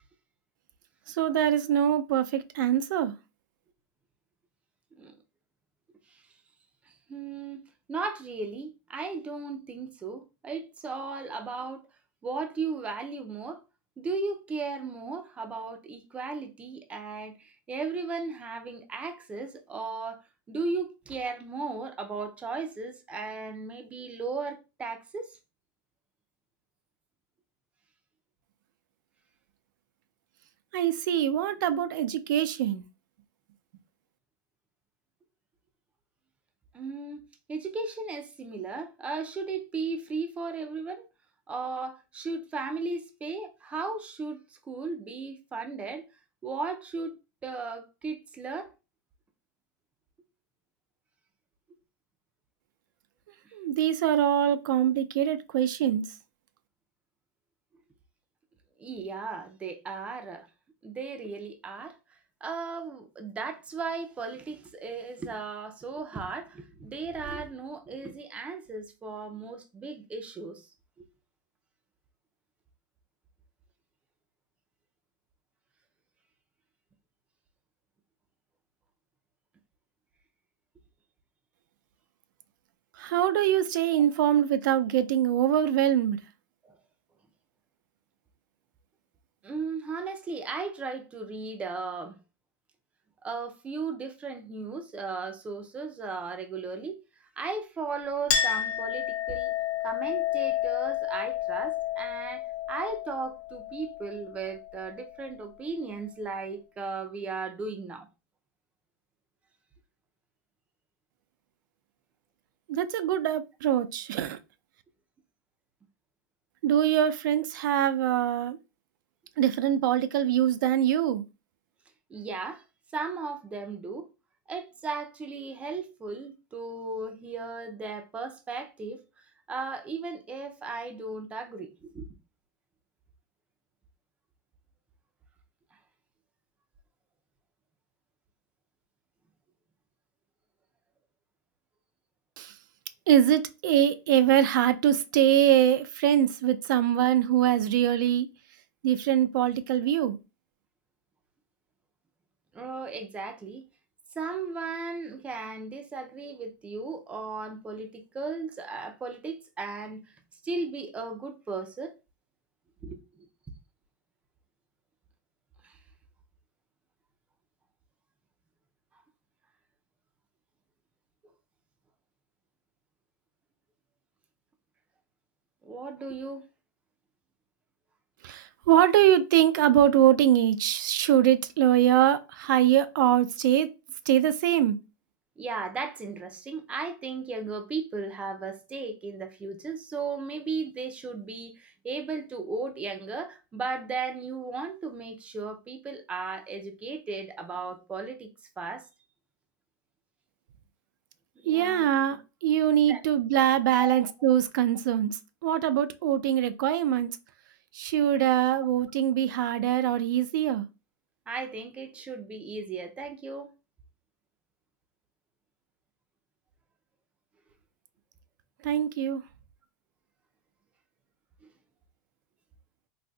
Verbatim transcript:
So there is no perfect answer. Hmm, not really. I don't think so. It's all about what you value more. Do you care more about equality and everyone having access, or do you care more about choices and maybe lower taxes? I see. What about education? Mm, education is similar. Uh, should it be free for everyone? Or should families pay? How should school be funded? What should uh, kids learn? These are all complicated questions. Yeah, they are. They really are. Uh, that's why politics is uh, so hard. There are no easy answers for most big issues. How do you stay informed without getting overwhelmed? Mm, honestly, I try to read uh, a few different news uh, sources uh, regularly. I follow some political commentators I trust, and I talk to people with uh, different opinions like uh, we are doing now. That's a good approach. Do your friends have uh, different political views than you? Yeah, some of them do. It's actually helpful to hear their perspective, uh, even if I don't agree. Is it a- ever hard to stay friends with someone who has really different political view? Oh, exactly. Someone can disagree with you on politicals, uh, politics and still be a good person. What do you? What do you think about voting age? Should it lower, higher, or stay stay the same? Yeah, that's interesting. I think younger people have a stake in the future, so maybe they should be able to vote younger. But then you want to make sure people are educated about politics first. Yeah. Yeah, you need to bla- balance those concerns. What about voting requirements? Should uh, voting be harder or easier? I think it should be easier. Thank you. Thank you.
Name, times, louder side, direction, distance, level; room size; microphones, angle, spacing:
voice 1, 1.1-3.1 30.7-32.8 53.5-56.1 83.0-86.2 112.7-114.4 116.6-118.6 119.4-121.2 142.4-142.5 143.1-148.3 148.8-150.2 178.2-183.7 184.1-184.8 201.5-207.1 207.7-210.6 218.6-219.2, right 11 dB, 80° right, 0.4 m, -23 dB
voice 2, 7.1-7.6 7.9-11.8 12.2-13.6 14.0-20.2 20.5-25.4 36.7-37.2 37.5-41.0 41.5-46.0 46.4-47.2 47.4-48.7 58.8-60.5 60.8-62.0 62.4-70.7 71.0-71.1 86.6-86.8 89.4-92.2 93.2-97.0 97.4-99.6 99.8-108.1 122.1-122.6 122.9-124.1 124.5-129.0 129.5-132.1 152.5-153.6 154.2-160.0 160.4-161.9 162.8-163.3 165.6-165.8 175.6-176.4 185.4-198.3 198.6-198.9 201.4-201.9 202.9-203.0 203.8-204.0 208.8-208.9 211.3-213.5, right 4 dB, 10° right, 0.4 m, -36 dB
Chink clink, 98.3-105.4, left 10 dB, 80° left, 0.8 m, -31 dB
4.0 x 2.6 x 2.3 m
supercardioid pair, 160°, 10 cm